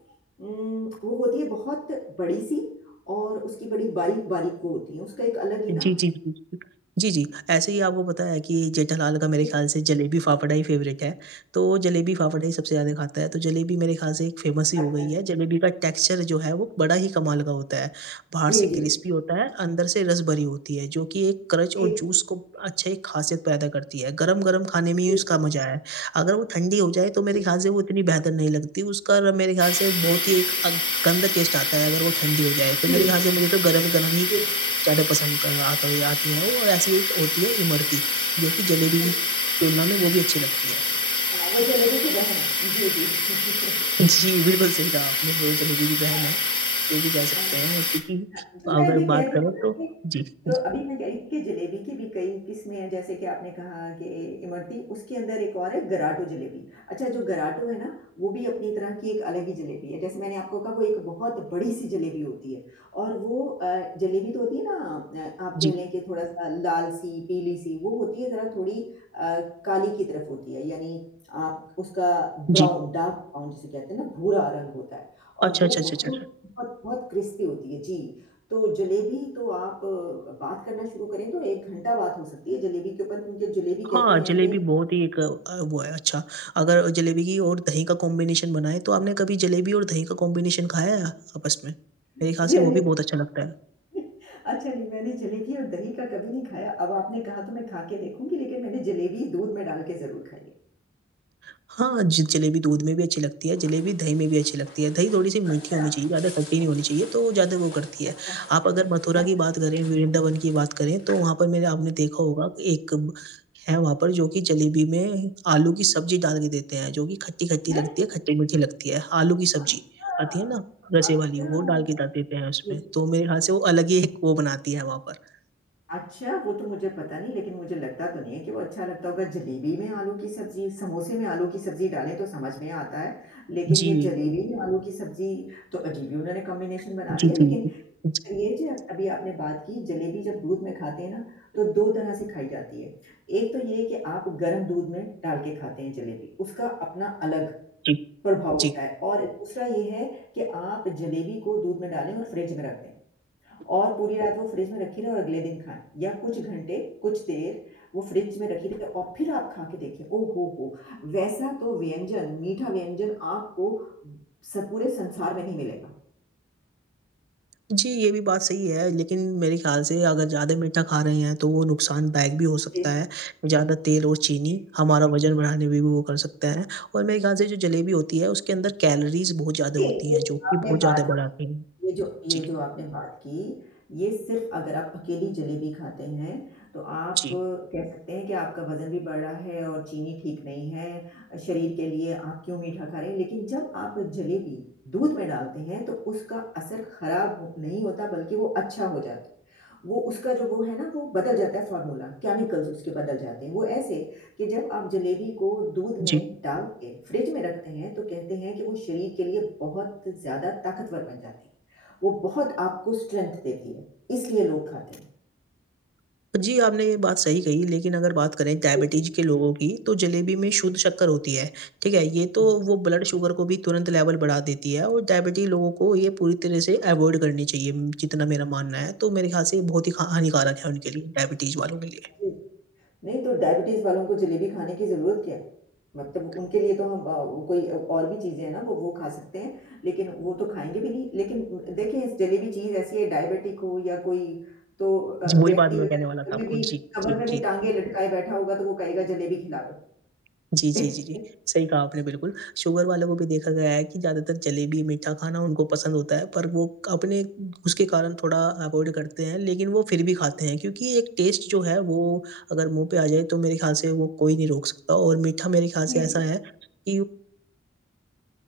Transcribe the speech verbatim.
उम, वो होती है बहुत बड़ी-सी और उसकी बड़ी बारीक-बारीक वो होती है, उसका एक अलग ही जी, नाम जी, है। जी, जी। जी, जी। ऐसे ही आपको पता है कि जेठालाल का मेरे ख़्याल से जलेबी-फाफड़ा ही फ़ेवरेट है। तो जलेबी-फाफड़ा ही सबसे ज़्यादा खाता है, तो जलेबी मेरे ख़्याल से एक फ़ेमस ही हो अच्छा, गई है। जलेबी का टेक्सचर जो है वो बड़ा ही कमाल का होता है। बाहर जी, से जी, क्रिस्पी होता है, अंदर से रस भरी होती है, जो कि एक क्रंच और जी, जूस को अच्छा एक ख़ासियत पैदा करती है। गरम-गरम खाने में ही उसका बिल्कुल, मज़ा है। अगर वो ठंडी हो जाए तो मेरे जी, ख़्याल से वो इतनी बेहतर नहीं लगती। उसका र मेरे ख़्याल से बहुत ही एक अ, गंदा टेस्ट आता है अगर वो ठंडी हो जाए। तो मेरे ख़्याल से जी, मुझे तो गरम-गरम ही जी, ज़्यादा पसंद क आता है आती हैं वो और ऐसी एक होती है इमरती, जो कि जलेबी की तुलना में वो भी अच्छी लगती है। हाँ, वो जलेबी की बहन है। जी, जी। जी, बिल्कुल सही कहा आपने, वो जलेबी की बहन है, ये भी कह सकते हाँ। हैं क्योंकि तो मैं अगर भी कह बात रही करें हूँ ना तो कि जी, तो जी। अभी मैं कह रही थी कि जलेबी की भी कई किस्में हैं, जैसे कि आपने कहा कि इमरती, उसके अंदर एक और है गराटो जलेबी। अच्छा, जो गराटो है ना, वो भी अपनी तरह की एक अलग ही जलेबी है। जैसे मैंने आपको कहा, वो एक बहुत बड़ी-सी जलेबी होती है और वो अ, जलेबी तो होती है ना, अ, आप कह जी, लें कि थोड़ा-सा लाल-सी, पीली-सी, वो होती है ज़रा थोड़ी अ, काली की तरफ होती है, यानी आप उसका जी। ब्राउन, डार्क ब्राउन जिसे कहते हैं ना, भूरा रंग होता है और अच्छा, वो अच्छा, अच्छा, अच्छा, बहुत, अच्छा। बहुत, बहुत क्रिस्पी होती है। जी। तो जलेबी तो आप अ, बात करना शुरू करें तो एक घंटा बात हो सकती है जलेबी के ऊपर, क्योंकि जलेबी कहते हाँ, हैं कि जलेबी बहुत ही एक अ, वो है अच्छा, अगर जलेबी की और दही का कॉम्बिनेशन बनाए तो आपने कभी जलेबी और दही का कॉम्बिनेशन खाया है आपस में? मेरे ख़्याल से वो भी बहुत अच्छा लगता है। अच्छा नहीं, मैंने जलेबी और दही का कभी नहीं खाया। अब आपने कहा तो मैं खा के देखूँगी, लेकिन मैंने जलेबी दूध में डाल के ज़रूर खाई है। हाँ, ज जलेबी दूध में भी अच्छी लगती है, जलेबी दही में भी अच्छी लगती है। दही थोड़ी-सी मीठी अच्छा, होनी चाहिए, ज़्यादा खट्टी नहीं होनी चाहिए, तो ज़्यादा वो करती है। अच्छा, आप अगर मथुरा की अच्छा, बात करें, वृंदावन की बात करें, तो वहाँ पर मैंने आपने देखा होगा कि एक ब है वहाँ पर जो कि जलेबी में आलू की सब्ज़ी डाल के देते हैं, जो कि खट्टी-खट्टी हैं? लगती है, खट्टी-मीठी लगती है। आलू की सब्ज़ी आती है अच्छा, ना, रसे वाली, वो डाल के अच्छा। डाल देते हैं जी, उसमें। तो मेरे ख़्याल से वो अलग ही एक वो बनाती है वहाँ पर। अच्छा, वो तो मुझे पता नहीं, लेकिन मुझे लगता तो नहीं है कि वो अच्छा लगता होगा। जलेबी में आलू की सब्ज़ी, समोसे में आलू की सब्ज़ी डालें तो समझ में आता है, लेकिन ये जी। जलेबी में आलू की सब्ज़ी तो अजीब ही उन्होंने कॉम्बिनेशन बना जी, दिया। जी। लेकिन जी, ये जो अभी आपने बात की, जलेबी जब दूध में खाते हैं ना, तो दो तरह से खाई जाती है। एक तो ये है कि आप गरम दूध में डाल के खाते हैं जलेबी, उसका अपना अलग जी। प्रभाव जी। होता है, और दूसरा ये है कि आप जलेबी को दूध में डालें और फ्रिज में रख दें। और पूरी रात वो फ्रिज में रखी रहे और अगले दिन खाएँ, या कुछ घंटे, कुछ देर वो फ्रिज में रखी रहे और फिर आप खा के देखें, ओह हो हो! वैसा तो व्यंजन, मीठा व्यंजन आपको स पूरे संसार में नहीं मिलेगा। जी, ये भी बात सही है, लेकिन मेरे ख़्याल से अगर ज़्यादा मीठा खा रहे हैं, तो वो नुकसानदायक भी हो सकता जी, है। ज़्यादा तेल और चीनी हमारा वज़न बढ़ाने में भी वो कर सकता है और मेरे ख़्याल से जो जलेबी होती है, उसके अंदर कैलोरीज़ बहुत ज़्यादा ये होती ये हैं, जो जो कि आपने बहुत ज़्यादा बात बढ़ाती हैं। ये जो ये जी, जो आपने बात की, ये सिर्फ़ अगर आप अकेली जलेबी खाते हैं, तो आप जी, कह सकते हैं कि आपका वज़न भी बढ़ रहा है और चीनी ठीक नहीं है, शरीर के लिए आप क्यों मीठा खा रहे हैं। लेकिन जब आप जलेबी दूध में डालते हैं, तो उसका असर खराब हो नहीं होता, बल्कि वो अच्छा हो जाता है। वो उसका जो वो है ना, वो बदल जाता है फ़ॉर्मूला, केमिकल्स उसके बदल जाते हैं। वो ऐसे कि जब आप जलेबी को दूध जी। में डाल के फ्रिज में रखते हैं, तो कहते हैं कि वो शरीर के लिए बहुत ज़्यादा ताकतवर बन जाती है। वो बहुत आपको स्ट्रेंथ देती है, इसलिए लोग खाते हैं। जी, आपने ये बात सही कही, लेकिन अगर बात करें जी, डायबिटीज़ के लोगों की, तो जलेबी में शुद्ध शक्कर होती है, ठीक है? ये तो वो ब्लड शुगर को भी तुरंत लेवल बढ़ा देती है और डायबिटी लोगों को ये पूरी तरह से अवॉइड करनी चाहिए, उम, जितना मेरा मानना है। तो मेरे ख़्याल से ये बहुत ही खा हानिकारक है उनके लिए, डायबिटीज़ वालों के लिए। जी। नहीं, तो डायबिटीज़ वालों को जलेबी खाने की ज़रूरत क्या है? मतलब उनके लिए तो हम अ, कोई और भी चीज़ें हैं ना, वो वो खा सकते हैं, लेकिन वो तो खाएँगे भी नहीं। लेकिन देखिए, जलेबी चीज़ ऐसी है, डायबिटिक हो या कोई तो अ, जी, वही बात व्यक्ति मैं कहने वाला था कभी आपको। भी जी, जी, कमर में भी जी। टाँगे लटकाए बैठा होगा, तो वो कहेगा जलेबी खिला दो। जी, जी, जी, जी। सही कहा आपने बिल्कुल। शुगर वालों को भी देखा गया है कि ज़्यादातर जलेबी, मीठा खाना उनको पसंद होता है, पर वो अपने उसके कारण थोड़ा अवॉइड करते हैं, लेकिन वो फिर भी खाते हैं क्योंकि एक टेस्ट जो है वो अगर मुँह पे आ जाए तो मेरे ख़्याल से वो कोई नहीं रोक सकता और मीठा मेरे ख़्याल से ऐसा जी। है कि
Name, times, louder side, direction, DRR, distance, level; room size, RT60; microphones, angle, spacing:
voice 1, 0.4-2.6 3.1-5.9 14.7-15.1 18.4-18.9 21.8-21.9 25.1-25.2 27.3-27.4 32.8-33.1 34.3-34.4 39.0-39.1 41.3-43.7 46.1-46.3 47.3-47.6 48.6-49.9 50.5-68.8 69.1-71.0 71.3-76.1 76.6-78.1 78.5-84.5 92.2-92.8 93.9-100.4 105.7-105.9 108.3-108.4 109.1-109.2 117.7-117.9 120.0-120.6 121.0-121.1 121.4-122.0 122.6-122.8 125.9-137.6 138.2-147.4 148.2-152.8 153.5-164.2 164.4-165.9 172.7-172.9 179.7-180.1 180.4-181.0 181.8-183.5 183.9-199.2 199.5-211.3 211.7-213.8 214.1-215.0 218.7-219.0 232.2-232.3 233.0-235.4 235.9-244.4 244.8-245.9 246.2-246.7 246.9-249.8 250.7-250.9 265.9-266.2, equal, 70° left, -5 dB, 2.6 m, -28 dB
voice 2, 5.7-6.3 7.0-34.3 34.8-39.1 39.6-40.9 44.0-46.4 46.9-48.3 48.7-49.7 50.0-50.5 65.5-65.7 72.5-72.7 75.4-75.9 83.9-91.1 91.4-91.7 92.2-93.5 101.7-113.4 113.7-119.8 120.2-125.2 133.7-134.1 137.1-137.6 138.0-138.1 147.8-148.0 148.6-148.7 167.7-181.6 182.3-182.4 187.2-187.4 206.0-206.2 216.3-232.0 245.2-246.8 247.1-247.2 250.5-250.9 251.5-266.4 266.9-267.0, right 4 dB, 55° right, 16 dB, 0.4 m, -23 dB
sound 1, 29.6-48.0, left 3 dB, 25° left, 1.0 m, -25 dB
sound 2, 103.5-111.2, left 2 dB, 85° left, 4.1 m, -46 dB
17.5 x 8.6 x 2.5 m, 0.65 s
head